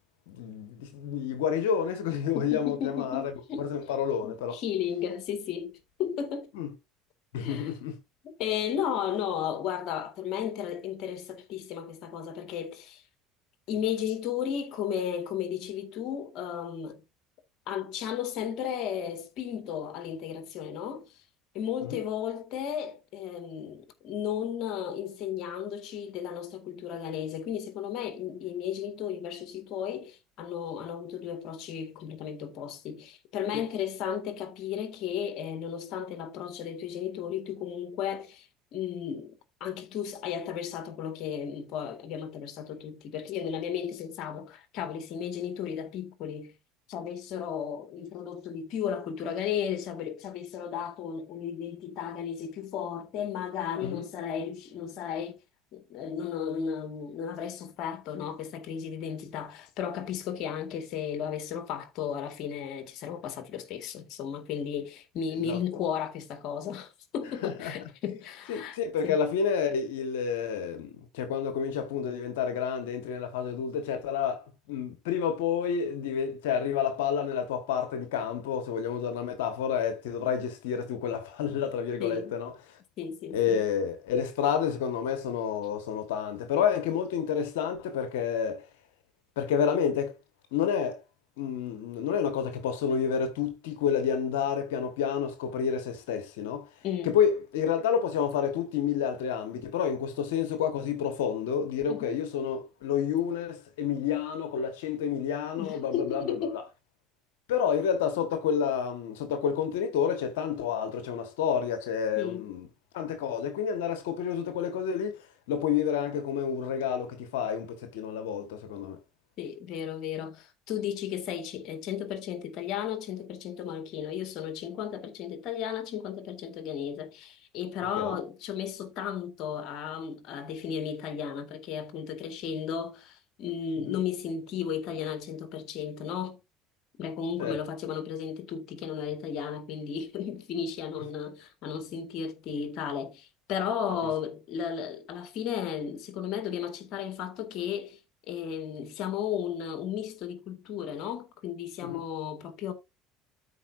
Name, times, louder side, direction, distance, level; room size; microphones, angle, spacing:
voice 1, 0.3-3.3 3.6-4.6 6.5-6.7 7.3-8.0 21.8-22.0 33.5-33.6 53.8-54.0 65.3-65.6 67.4-67.7 68.5-82.5 83.3-88.7 89.4-90.1 90.5-91.0 91.4-96.7 97.0-106.6 107.5-112.7 112.9-115.2 115.5-119.0 128.0-128.2 133.8-134.0 137.4-137.6 151.8-152.0, left 7 dB, 75° left, 1.5 m, -29 dB
voice 2, 2.3-3.7 4.2-6.5 7.4-7.7 8.2-13.0 13.7-17.0 17.7-21.1 21.5-46.5 46.9-55.4 55.7-68.8 69.0-69.2 82.0-82.3 83.0-83.6 96.8-97.1 101.9-102.2 105.6-106.6 112.2-112.5 119.4-136.4 137.0-148.0 148.3-152.7, left 8 dB, 55° left, 1.9 m, -34 dB
13.5 x 4.9 x 2.7 m
hypercardioid pair, 70°, 0 cm